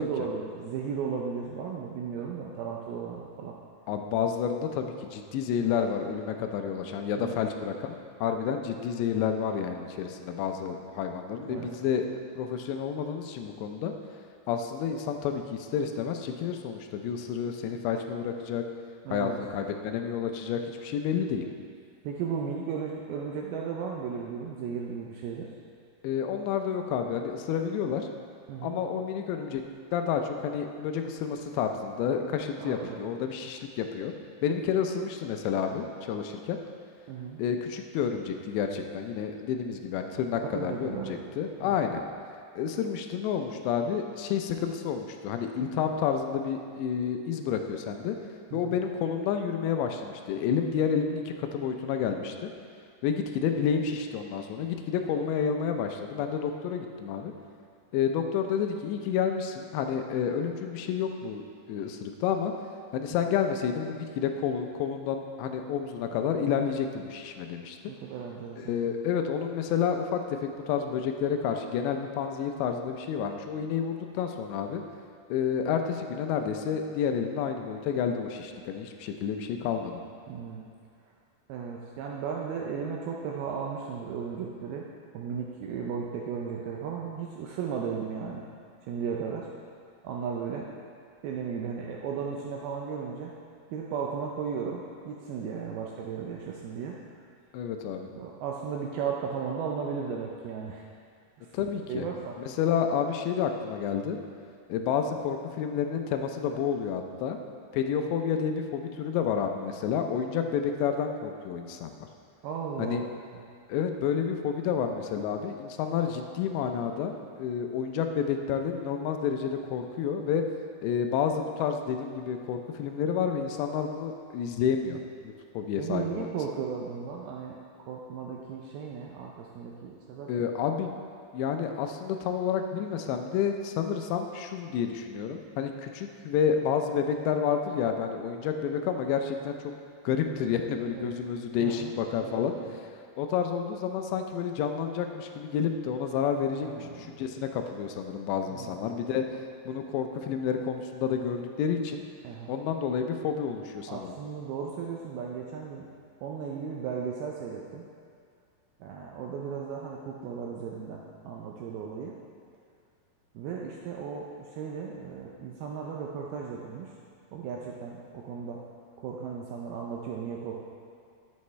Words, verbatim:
Zehir olabilir var mı bilmiyorum da tarantula falan. Abi bazılarında tabii ki ciddi zehirler var, ölüme kadar yol açan ya da felç bırakan. Harbiden ciddi zehirler var yani içerisinde bazı hayvanların. Ve biz de profesyonel olmadığımız için bu konuda aslında insan tabii ki ister istemez çekinir sonuçta. Bir ısırığı seni felç mi bırakacak, hayatını kaybetmene mi yol açacak, hiçbir şey belli değil. Peki bu minik örümceklerde var mı böyle bir zehir gibi bir şeyler? Ee, onlar da yok abi, hani ısırabiliyorlar. Hı. Ama o minik örümcekler daha çok hani böcek ısırması tarzında kaşıntı yapıyor, orada bir şişlik yapıyor. Benim bir kere ısırmıştı mesela abi çalışırken. Hı hı. Ee, küçük bir örümcekti gerçekten, yine dediğimiz gibi yani tırnak Hı. kadar bir örümcekti. Aynen. Isırmıştı, ne olmuştu abi? Şey sıkıntısı olmuştu, hani iltihap tarzında bir e, iz bırakıyor sende. Ve o benim kolumdan yürümeye başlamıştı. Elim diğer elimin iki katı boyutuna gelmişti. Ve gitgide bileğim şişti ondan sonra. Gitgide koluma yayılmaya başladı. Ben de doktora gittim abi. E, doktor da dedi ki iyi ki gelmişsin. Hani e, ölümcül bir şey yok bu e, ısırıkta ama hani sen gelmeseydin gitgide kolu, kolundan hani omzuna kadar ilerleyecekti bu şişme demişti. E, evet onun mesela ufak tefek bu tarz böceklere karşı genel bir panzehir tarzında bir şey varmış. O iğneyi vurduktan sonra abi e, ertesi güne neredeyse diğer elimle aynı boyuta geldi o şişlik. Hani hiçbir şekilde bir şey kalmadı. Hmm. Evet, yani ben de elime çok defa almışımdır örümcekleri, o minik boyuttaki örümcekleri falan, hiç ısırmadım yani şimdiye kadar. Onlar böyle dediğim gibi hani odanın içine falan görünce gidip balkona koyuyorum, gitsin diye yani başka bir yerde yaşasın diye. Evet abi. Aslında bir kağıtla falan da alınabilir demek ki yani. E, tabii ki. Mesela abi şey de aklıma geldi, e, bazı korku filmlerinin teması da bu oluyor hatta. Pedofobia diye bir fobi türü de var abi mesela. Oyuncak bebeklerden korkuyor insanlar. Allah. Hani evet böyle bir fobi de var mesela abi. İnsanlar ciddi manada e, oyuncak bebeklerden inanılmaz derecede korkuyor ve e, bazı bu tarz dediğim gibi korku filmleri var ve insanlar bunu izleyemiyor. Fobiye sahip olması. Niye korkuyorlar bundan? Hani korkmadaki şey ne? Arkasındaki sebep? Ee, abi yani aslında tam olarak bilmesem de sanırsam şu diye düşünüyorum. Hani küçük ve bazı bebekler vardır ya hani oyuncak bebek ama gerçekten çok gariptir yani böyle gözü gözü değişik bakar falan. O tarz olduğu zaman sanki böyle canlanacakmış gibi gelip de ona zarar verecekmiş düşüncesine kapılıyor sanırım bazı insanlar. Bir de bunu korku filmleri konusunda da gördükleri için ondan dolayı bir fobi oluşuyor sanırım. Aslında doğru söylüyorsun. Ben geçen gün onunla ilgili bir belgesel seyrettim. Yani orada biraz daha hani kuklalar üzerinden anlatıyordu olayı. Ve işte o şeyde insanlarla röportaj yapılmış. O gerçekten o konuda korkan insanlar anlatıyor niye kork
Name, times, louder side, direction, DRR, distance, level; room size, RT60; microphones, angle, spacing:
voice 1, 0.0-3.6 7.1-7.4 11.4-11.7 19.1-19.4 22.0-25.5 28.5-28.8 32.6-33.0 37.1-37.4 40.5-41.3 41.6-41.8 48.5-48.8 67.9-68.9 80.3-80.7 81.5-84.9 85.1-88.4 88.8-89.5 90.0-90.7 91.2-93.3 93.7-97.0 98.2-100.9 101.4-101.5 101.9-102.4 112.4-113.0 113.3-113.4 125.8-130.5 140.9-141.1 141.6-141.9 142.2-142.8 146.6-147.1 148.5-148.8 152.2-152.6 153.9-155.9 156.2-157.8 158.8-162.1 163.4-166.9 167.3-168.6 169.0-170.6, right 6 dB, 80° right, -1 dB, 2.3 m, -35 dB
voice 2, 3.9-12.1 12.4-13.9 14.5-18.6 19.1-21.5 26.0-28.1 28.6-29.6 29.9-34.1 34.4-36.6 37.4-42.0 42.6-48.2 48.5-52.5 53.0-57.3 57.9-62.5 62.9-67.8 68.6-74.8 75.3-80.0 97.5-98.1 101.5-102.1 102.5-104.2 104.7-107.4 107.7-112.0 112.8-113.1 113.7-120.4 120.8-125.0 125.2-126.4 130.3-130.9 131.3-139.6 140.1-142.5 143.2-149.4 149.7-152.0 152.5-154.1, left 7 dB, 90° left, 5 dB, 2.8 m, -30 dB
11.0 x 8.2 x 3.2 m, 2.2 s
omnidirectional pair, 4.9 m